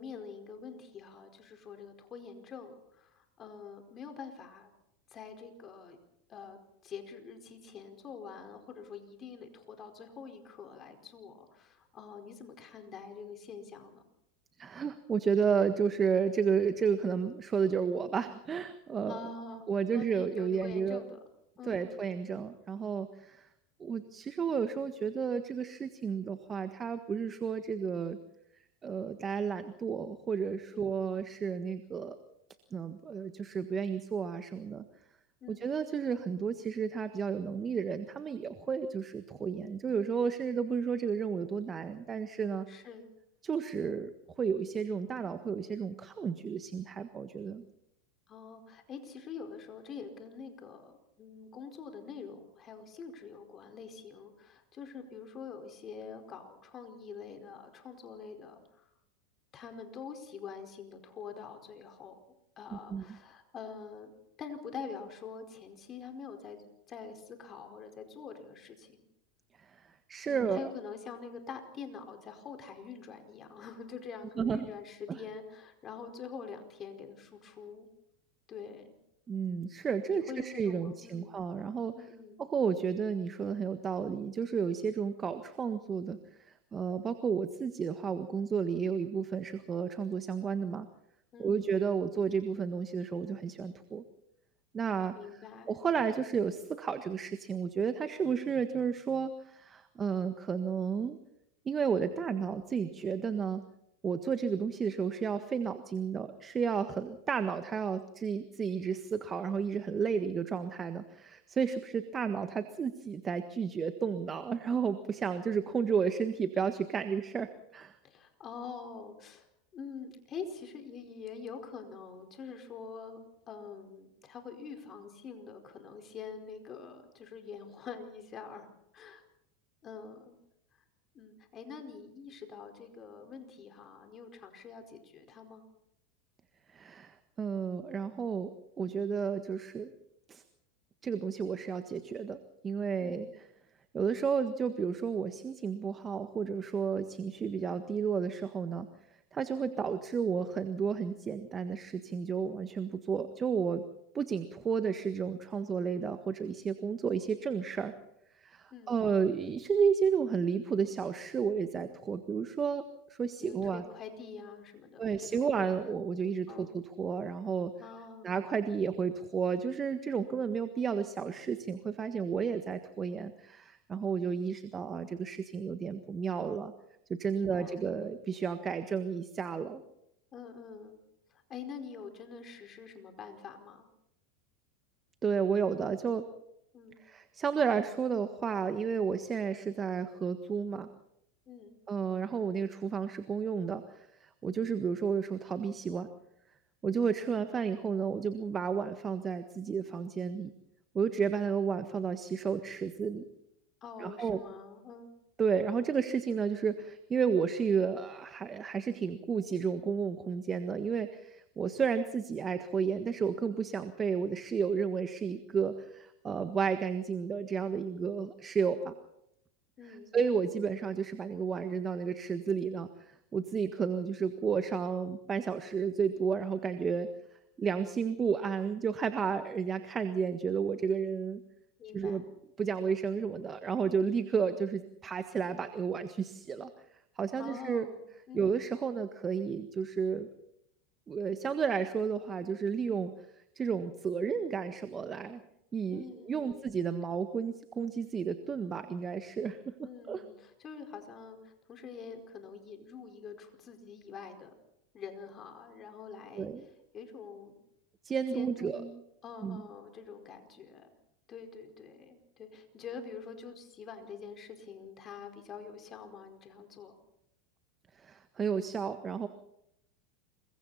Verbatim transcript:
面临一个问题哈，就是说这个拖延症，呃，没有办法在这个呃截止日期前做完，或者说一定得拖到最后一刻来做，呃，你怎么看待这个现象呢？我觉得就是这个这个可能说的就是我吧，呃，啊，我就是有 OK，你有拖有一点这个延症的，对，拖嗯延症。然后我其实我有时候觉得这个事情的话，它不是说这个呃大家懒惰，或者说是那个嗯呃就是不愿意做啊什么的。我觉嗯得就是很多其实他比较有能力的人，他们也会就是拖延，就有时候甚至都不是说这个任务有多难，但是呢，是。就是会有一些这种大脑会有一些这种抗拒的心态吧，我觉得。哦，哎，其实有的时候这也跟那个，嗯，工作的内容还有性质有关，类型。就是比如说有一些搞创意类的、创作类的，他们都习惯性的拖到最后，呃，呃，但是不代表说前期他没有在在思考或者在做这个事情。嗯，他有是，可能像那个大电脑在后台运转一样，就这样可能运转十天，然后最后两天给它输出。对，嗯，是，这你会这是一种这种吗？嗯，情况。然后包嗯，括我觉得你说的很有道理，就是有一些这种搞创作的，呃，包括我自己的话，我工作里也有一部分是和创作相关的嘛，我就觉嗯，得我做这部分东西的时候，我就很喜欢拖。那明白，我后来就是有思考这个事情，我觉得它是不是就是说，嗯，可能因为我的大脑自己觉得呢，我做这个东西的时候是要费脑筋的，是要很大脑它要自己自己一直思考，然后一直很累的一个状态的。所以是不是大脑它自己在拒绝动脑，然后不想就是控制我的身体不要去干这个事儿？哦，嗯，诶，其实也也有可能，就是说，嗯，它会预防性的可能先那个就是延缓一下儿嗯。嗯，哎，那你意识到这个问题哈，你有尝试要解决它吗？嗯，然后我觉得就是这个东西我是要解决的，因为嗯，有的时候就比如说我心情不好，或者说情绪比较低落的时候呢，它就会导致我很多很简单的事情就完全不做。就我不仅拖的是这种创作类的，或者一些工作、一些正事儿，嗯，呃，甚至一些这种很离谱的小事我也在拖，比如说说洗嗯，个碗，推快递呀什么的对，这种。洗个碗我我就一直拖拖哦，拖，然后拿啊，快递也会拖，就是这种根本没有必要的小事情，会发现我也在拖延。然后我就意识到啊，这个事情有点不妙了，就真的这明白。个必须要改正一下了。嗯嗯，哎，那你有真的实施什么办法吗？对，我有的，就嗯，相对来说的话，因为我现在是在合租嘛，嗯，呃，然后我那个厨房是公用的，我就是比如说我有时候逃避洗碗，我就会吃完饭以后呢，我就不把碗放在自己的房间里，我就直接把那个碗放到洗手池子里。然哦，是后吗？嗯，对，然后这个事情呢，就是因为我是一个还还是挺顾及这种公共空间的，因为我虽然自己爱拖延，但是我更不想被我的室友认为是一个，呃，不爱干净的这样的一个室友吧。嗯，所以我基本上就是把那个碗扔到那个池子里呢，我自己可能就是过上半小时最多，然后感觉良心不安，就害怕人家看见，觉得我这个人就是明白。不讲卫生什么的，然后就立刻就是爬起来把那个碗去洗了。好像就是哦，有的嗯，时候呢，可以就是呃，相对来说的话，就是利用这种责任感什么来以嗯用自己的矛攻击攻击自己的盾吧，应该是。嗯，就是好像同时也可能引入一个除自己以外的人哈，然后来对，有一种监督者，监督，嗯嗯。嗯，这种感觉。对对对对，你觉得比如说就洗碗这件事情，它比较有效吗？你这样做？很有效，然后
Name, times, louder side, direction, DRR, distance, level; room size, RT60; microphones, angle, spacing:
voice 1, 0.0-4.7 5.1-6.0 6.3-14.0 19.1-19.7 19.9-21.2 21.6-22.0 31.1-31.2 35.4-35.6 42.7-43.0 48.3-58.9 59.5-62.1 62.6-66.6 66.9-69.0 70.3-77.9 78.5-79.0 80.1-81.3 81.9-82.4 91.3-91.6 95.1-95.7 118.0-119.4 119.7-123.2 123.5-128.7 128.9-129.2 129.8-130.3 131.1-135.7 143.0-143.3 158.7-158.9 163.4-165.8 166.5-166.7 167.8-168.3 177.3-177.8 180.3-181.0 181.3-183.9 186.7-187.0 191.5-191.7 203.8-205.1 219.8-220.1 231.8-232.2 237.4-238.0 238.3-238.5 245.9-246.6 249.8-254.5 254.9-257.6 258.3-258.9 259.2-260.9 261.3-266.9, left 6 dB, 35° left, 4 dB, 4.8 m, -46 dB
voice 2, 14.6-19.2 19.7-21.0 21.6-23.4 23.8-28.2 28.8-32.2 32.7-34.8 35.5-42.7 43.4-44.1 44.4-47.6 62.7-63.0 70.1-70.7 74.4-74.7 75.1-75.2 79.3-81.9 82.4-86.2 86.5-90.9 91.4-94.0 94.7-95.1 95.7-101.2 101.6-103.6 104.0-117.9 136.7-139.9 140.3-140.4 141.0-142.4 142.6-143.3 143.9-148.9 149.3-153.8 154.1-157.9 158.4-162.8 163.1-163.8 165.0-167.7 168.2-176.7 177.1-179.8 185.2-186.3 187.0-190.9 191.9-196.1 196.8-200.5 200.9-203.2 204.0-204.4 205.4-218.9 220.1-227.1 227.6-231.4 231.9-232.2 232.6-236.7 237.1-237.9 238.3-240.3 241.1-243.1 243.5-245.4 245.7-250.2 256.3-256.7 258.0-259.0 259.4-259.6 268.0-269.3, right 6 dB, 30° right, 9 dB, 1.5 m, -32 dB
28.0 x 23.5 x 4.3 m, 0.78 s
hypercardioid pair, 90°, 0 cm